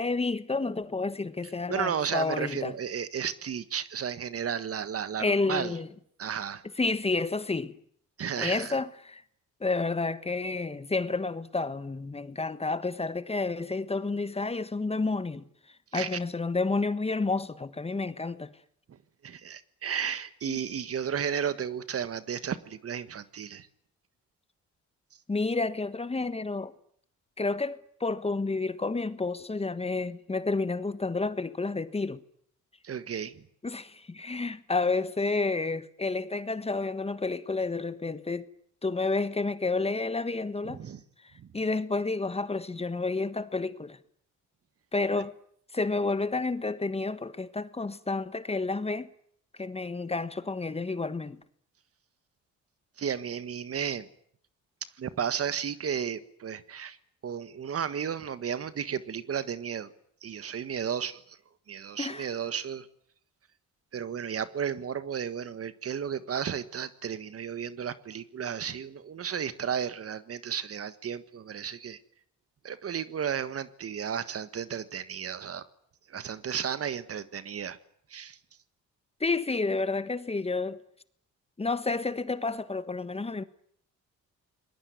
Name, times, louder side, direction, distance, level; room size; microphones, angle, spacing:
voice 1, 0.0-2.7 5.2-5.9 6.8-7.7 8.4-9.2 9.6-15.4 15.9-18.5 20.5-20.6 25.3-26.7 27.4-32.2 33.6-38.5 38.8-40.8 41.5-44.0 44.9-45.3 45.7-49.1 49.6-51.4 62.0-62.3 79.2-80.8 81.6-83.4, left 3 dB, 20° left, 1.3 m, -30 dB
voice 2, 1.7-5.8 6.2-6.6 8.2-8.8 15.9-16.2 19.2-23.7 32.8-33.4 40.7-41.0 41.4-41.5 53.0-54.1 55.0-57.0 57.2-59.9 60.2-61.4 61.7-62.9 63.9-72.0 72.6-75.6 76.1-77.8 78.1-78.4, right 8 dB, 50° right, 1.6 m, -33 dB
26.0 x 21.0 x 9.5 m
cardioid pair, 90°, 30 cm